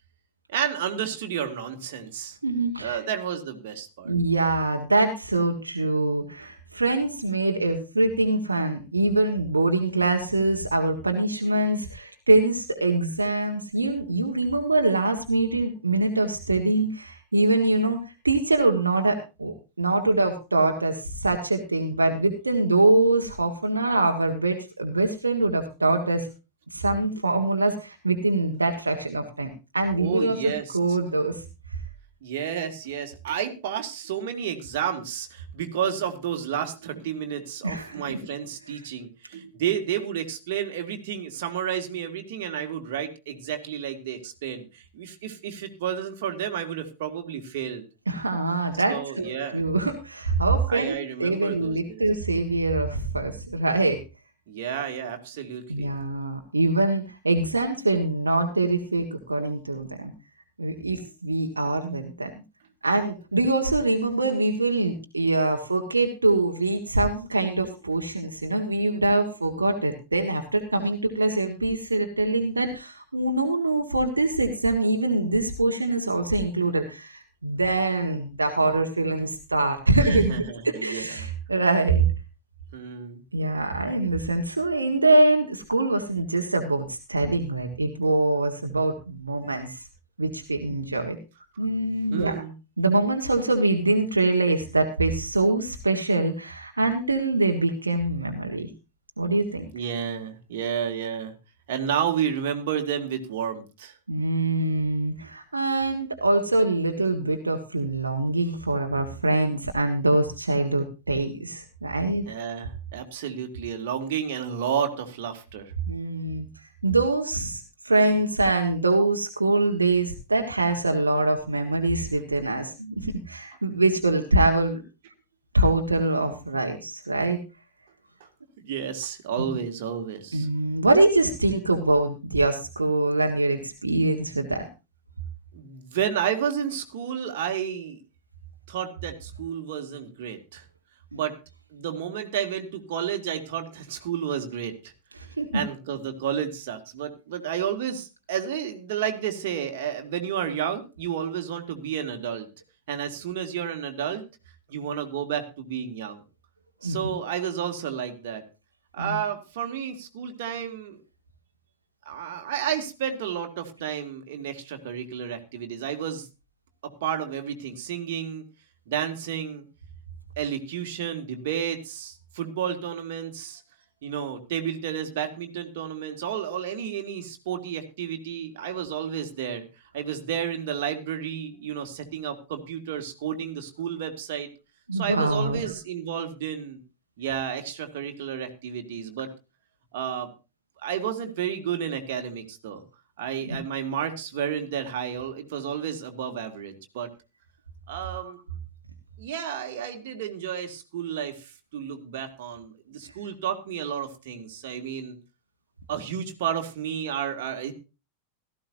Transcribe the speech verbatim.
and understood your nonsense. Uh, that was the best part. Yeah, that's so true. Friends made everything fun, even boarding classes, our punishments, test exams. You you remember last minute minute of studying? Even you know, teacher would not have, not would have taught us such a thing, but within those half an hour, our best best friend would have taught us some formulas within that fraction of time, and we Oh, also yes. code those. Yes, yes. I passed so many exams because of those last thirty minutes of my friends teaching. They they would explain everything, summarize me everything, and I would write exactly like they explained. If if if it wasn't for them, I would have probably failed. Ah, that's So so yeah, true. Our I I friends, they were remember those little days. savior of us, right? Yeah, yeah, absolutely. Yeah, even exams were not terrific according to them, if we are with them. And do you also remember we will yeah, forget to read some kind of portions? You know, we would have forgot it. Then after coming to class, F P is uh, telling that, oh, no, no, for this exam, even this portion is also included. Then the horror films start. Yeah. Right. Hmm. Yeah, in the sense. So, in the end, school wasn't just about studying, right? It was about moments which we enjoyed. Mm, yeah. Hmm. The moments also we didn't realize that were so special until they became memory. What do you think? Yeah, yeah, yeah. And now we remember them with warmth. Mm. And also a little bit of longing for our friends and those childhood days, right? Yeah, absolutely. A longing and a lot of laughter. Mm. Those friends and those school days that has a lot of memories within us, which will travel total of lives, right? Yes, always, always. Mm. What did you think about your school and your experience with that? When I was in school, I thought that school wasn't great. But the moment I went to college, I thought that school was great. And 'cause the college sucks. But but I always, as I, like they say, uh, when you are young, you always want to be an adult. And as soon as you're an adult, you want to go back to being young. So I was also like that. Uh, for me, school time, I, I spent a lot of time in extracurricular activities. I was a part of everything: singing, dancing, elocution, debates, football tournaments, you know, table tennis, badminton tournaments, all, all any any sporty activity. I was always there. I was there in the library, you know, setting up computers, coding the school website. So I was Wow. always involved in, yeah, extracurricular activities. But uh, I wasn't very good in academics though. I, I my marks weren't that high. Al- It was always above average. But um yeah, I, I did enjoy school life to look back on. The school taught me a lot of things. I mean, a huge part of me are, are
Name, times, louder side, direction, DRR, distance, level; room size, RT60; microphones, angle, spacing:
voice 1, 0.5-2.4 2.8-4.1 30.0-31.0 32.2-47.8 48.9-49.6 50.7-52.0 54.5-55.9 80.0-81.3 82.7-83.2 92.1-92.5 99.7-101.3 101.7-103.9 112.3-115.7 128.6-130.5 135.5-138.0 138.7-140.6 141.1-141.4 141.7-144.9 145.5-152.5 152.9-154.2 154.7-156.2 156.8-158.4 158.9-161.0 162.1-166.3 167.0-168.4 168.9-169.7 170.4-173.6 174.0-179.6 179.9-184.5 184.9-186.8 187.2-189.3 189.9-190.3 190.8-192.8 193.2-197.1 197.9-198.4 199.2-205.2 205.9-207.7, right 9 dB, 55° right, 5 dB, 2.4 m, -31 dB
voice 2, 2.4-3.0 4.0-18.0 18.2-26.3 26.7-31.4 37.6-38.2 48.1-54.0 55.7-60.1 60.6-62.3 62.8-82.0 83.3-89.9 90.2-91.2 91.6-92.3 92.8-98.7 99.2-99.6 104.1-112.2 115.9-116.5 116.8-124.8 125.5-127.4 130.3-134.6 141.1-141.2 145.4-145.6 156.8-157.0 159.0-159.2 184.9-185.6 193.5-193.6 198.2-198.3, right 2 dB, 80° right, 4 dB, 1.7 m, -24 dB
17.0 x 14.0 x 2.7 m, 0.29 s
figure-of-eight pair, 90°, 0 cm